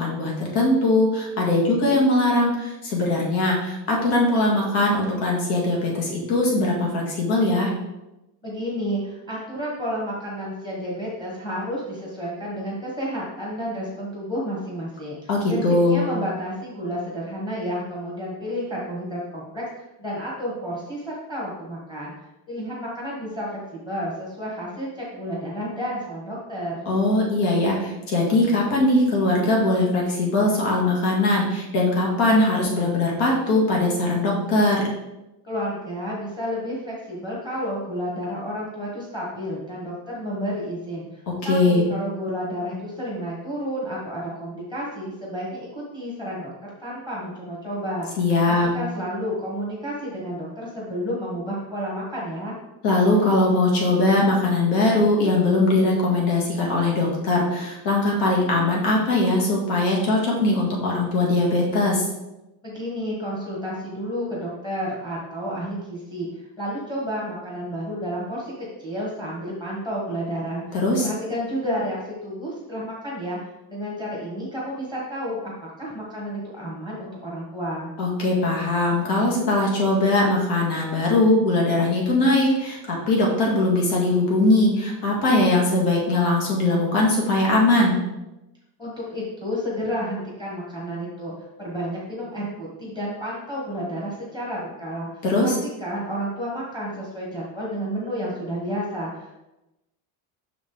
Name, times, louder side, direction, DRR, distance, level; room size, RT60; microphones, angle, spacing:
voice 1, 0.0-7.7 15.3-16.0 26.9-34.9 41.4-41.8 48.2-48.7 52.8-62.1 70.7-71.1 78.0-88.0 95.2-95.6, left 2 dB, 70° left, -2 dB, 2.0 m, -21 dB
voice 2, 8.4-19.6 20.0-22.1 22.5-26.9 35.4-48.1 48.5-52.5 62.6-73.4 73.7-75.4 75.8-77.9 88.8-91.3 91.6-95.1 95.4-95.5 95.8-99.4, equal, 10° left, -6 dB, 1.2 m, -31 dB
6.2 x 5.0 x 3.8 m, 0.97 s
cardioid pair, 170°, 43 cm